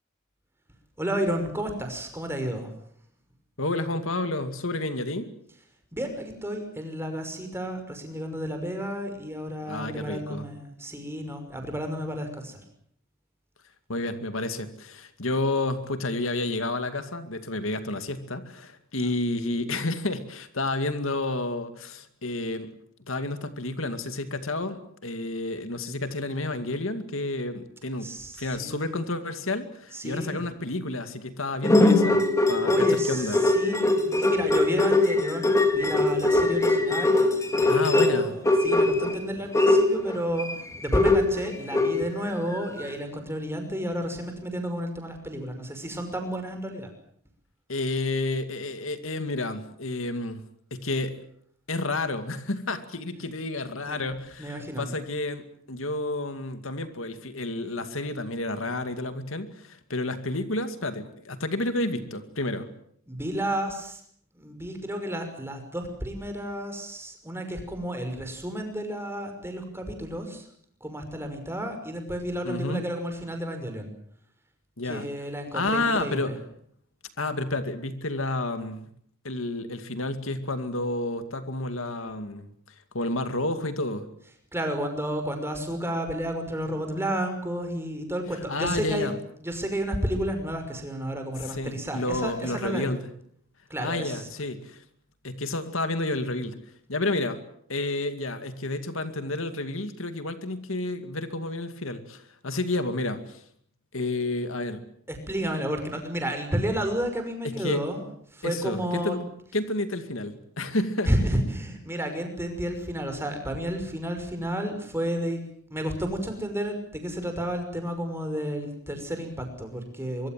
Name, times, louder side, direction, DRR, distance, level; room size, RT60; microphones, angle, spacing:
voice 1, 1.0-2.7 5.9-12.6 19.0-19.2 28.0-29.1 29.9-30.5 32.6-46.9 53.9-54.0 54.4-54.9 63.1-64.0 64.4-70.5 70.8-73.9 74.8-76.3 84.5-89.1 89.4-92.9 93.7-94.2 105.1-108.0 108.3-109.2 111.0-115.4 115.7-120.3, equal, 10° right, 6 dB, 5.7 m, -31 dB
voice 2, 3.6-5.3 9.7-10.5 13.9-22.7 23.1-28.1 28.4-33.4 37.7-38.3 47.7-50.4 50.7-51.2 51.7-62.7 72.4-72.9 74.8-75.1 75.5-76.3 77.2-78.9 79.2-82.5 82.9-84.1 88.5-89.2 91.4-93.1 93.8-94.8 95.2-96.6 96.9-97.4 97.7-103.4 103.9-104.8 107.4-107.8 108.4-109.2 109.5-111.1, left 2 dB, 70° left, 9 dB, 2.3 m, -30 dB
sound 1, 31.6-39.2 39.5-42.3 42.8-42.9, left 2 dB, 15° left, 2.6 m, -21 dB
24.5 x 24.0 x 7.6 m, 0.65 s
head